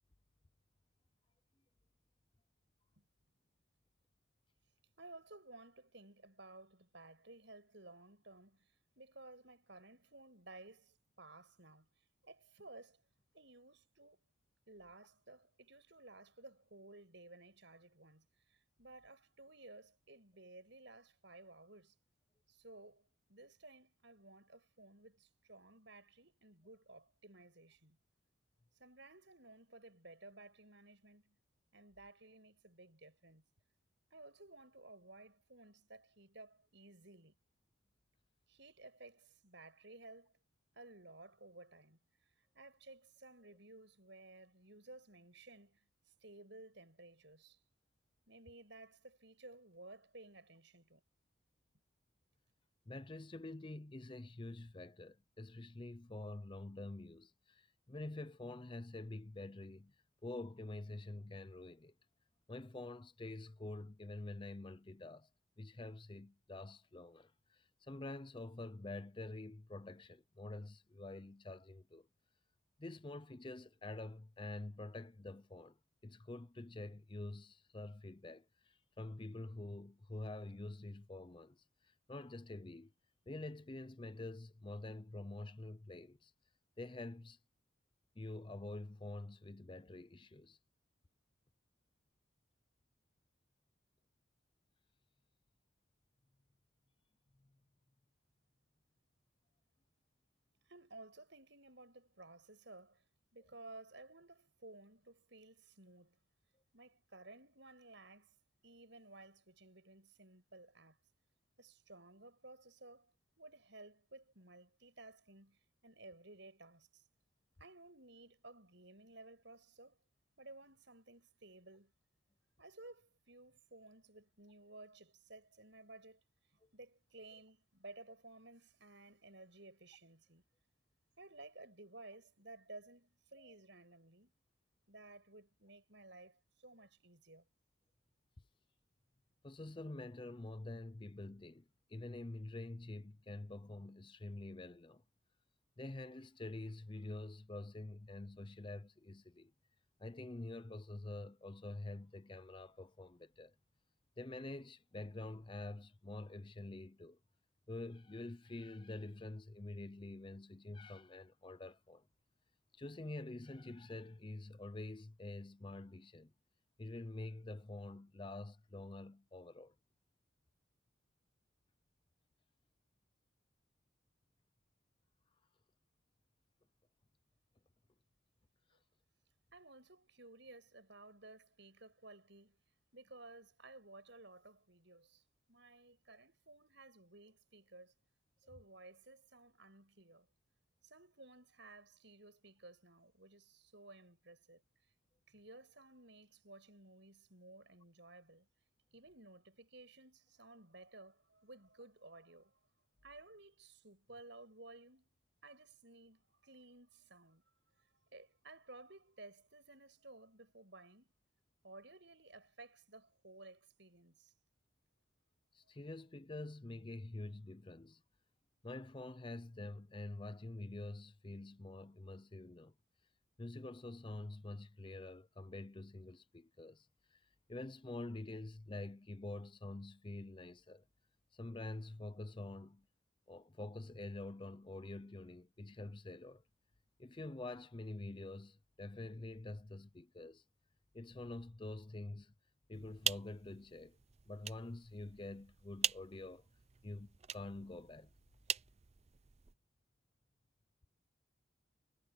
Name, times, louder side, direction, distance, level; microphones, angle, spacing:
voice 1, 5.0-11.9 12.2-13.0 13.3-14.3 14.7-21.9 22.5-28.0 28.8-31.4 31.7-33.5 34.1-37.4 38.5-40.3 40.7-42.0 42.5-45.9 46.2-47.6 48.3-51.0 100.7-103.0 103.3-106.2 106.7-108.4 108.6-111.0 111.6-117.0 117.6-120.0 120.4-121.9 122.6-126.2 126.7-130.4 131.2-134.3 134.9-137.4 179.5-182.6 182.9-187.9 188.5-190.3 190.8-194.6 195.3-198.5 198.9-202.6 203.0-205.1 205.4-207.4 208.1-211.1 211.6-214.3, right 2 dB, 65° right, 7.6 m, -57 dB
voice 2, 52.9-59.9 60.2-61.9 62.5-65.3 65.6-72.1 72.8-75.8 76.0-82.9 83.3-86.3 86.8-87.4 88.2-90.6 126.6-126.7 133.4-133.5 139.4-145.0 145.8-149.5 150.0-153.5 154.2-157.2 157.7-162.0 162.7-166.3 166.8-169.7 215.5-218.0 218.6-222.7 223.4-227.2 227.5-230.8 231.3-232.9 233.3-236.4 237.0-240.4 240.9-242.3 242.7-244.0 244.3-246.5 246.8-248.1, left 2 dB, 25° left, 0.5 m, -47 dB
sound 1, 242.7-249.6, right 9 dB, 30° right, 0.5 m, -43 dB
head